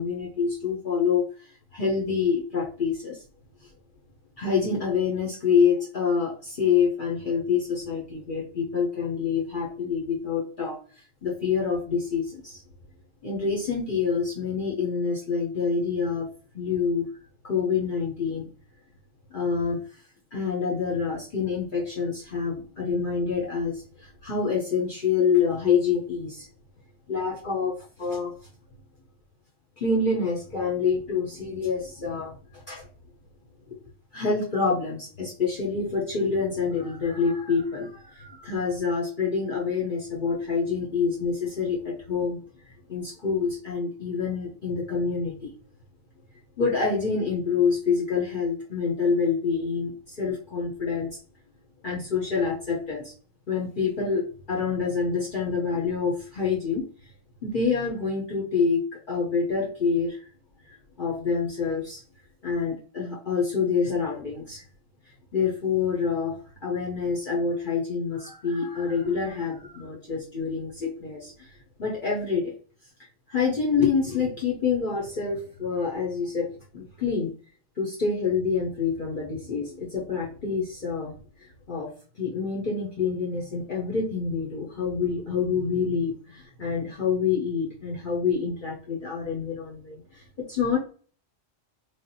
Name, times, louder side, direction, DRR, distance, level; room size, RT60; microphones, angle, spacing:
voice 1, 0.0-1.5 1.7-3.2 4.4-10.8 11.2-12.6 13.2-16.3 16.5-17.1 17.4-18.5 19.3-19.8 20.3-26.5 27.1-28.3 29.8-32.9 33.7-33.8 34.1-42.4 42.9-45.5 46.6-51.1 51.8-53.1 53.5-56.8 57.4-60.3 61.0-62.0 62.4-64.6 65.3-66.4 66.6-72.5 73.3-77.3 77.8-81.1 81.4-81.9 82.2-90.8, left 5 dB, 45° left, -3 dB, 0.8 m, -27 dB
3.2 x 2.4 x 2.7 m, 0.40 s
omnidirectional pair, 1.3 m